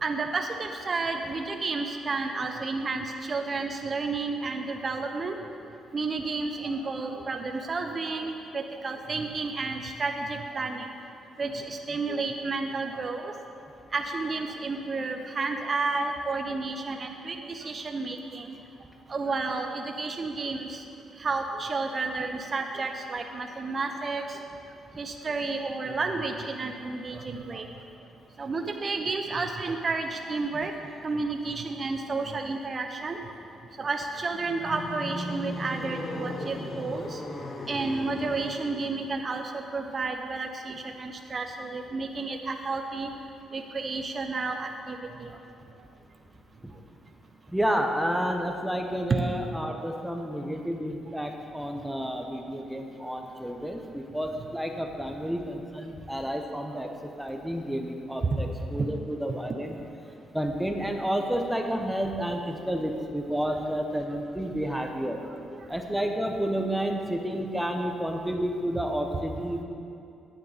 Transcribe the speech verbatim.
On the positive side, video games can also enhance children's learning and development. Mini games involve problem solving, critical thinking, and strategic planning, which stimulate mental growth. Action games improve hand-eye coordination and quick decision making, while education games help children learn subjects like mathematics, history, or language in an engaging way. So multiplayer games also encourage teamwork, communication, and social interaction. So as children cooperation with others to achieve goals, in moderation, gaming can also provide relaxation and stress relief, making it a healthy recreational activity. Yeah, and it's like uh, there are the some negative impact on the video game on children because it's like a primary concern arise from the exercising gaming of the exposure to the violent content and also it's like a health and physical risks because the sedentary behavior. It's like a prolonged sitting can contribute to the obesity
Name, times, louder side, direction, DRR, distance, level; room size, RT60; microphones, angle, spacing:
voice 1, 0.0-5.4 5.9-10.9 11.4-13.3 13.9-18.5 19.1-20.8 21.2-24.4 25.0-27.7 28.4-30.7 31.0-33.2 33.8-37.2 37.7-43.1 43.5-45.4 49.1-49.2 58.4-58.5 58.8-58.9 65.5-65.6, right 3 dB, 35° right, 4 dB, 0.6 m, -31 dB
sound 1, 34.4-39.1, left 1 dB, 45° left, 1.1 m, -37 dB
voice 2, 47.5-56.9 57.2-59.8 60.3-65.2 65.7-69.6, equal, 5° right, 3 dB, 0.9 m, -30 dB
9.9 x 9.0 x 4.0 m, 2.6 s
cardioid pair, 90°, 0 cm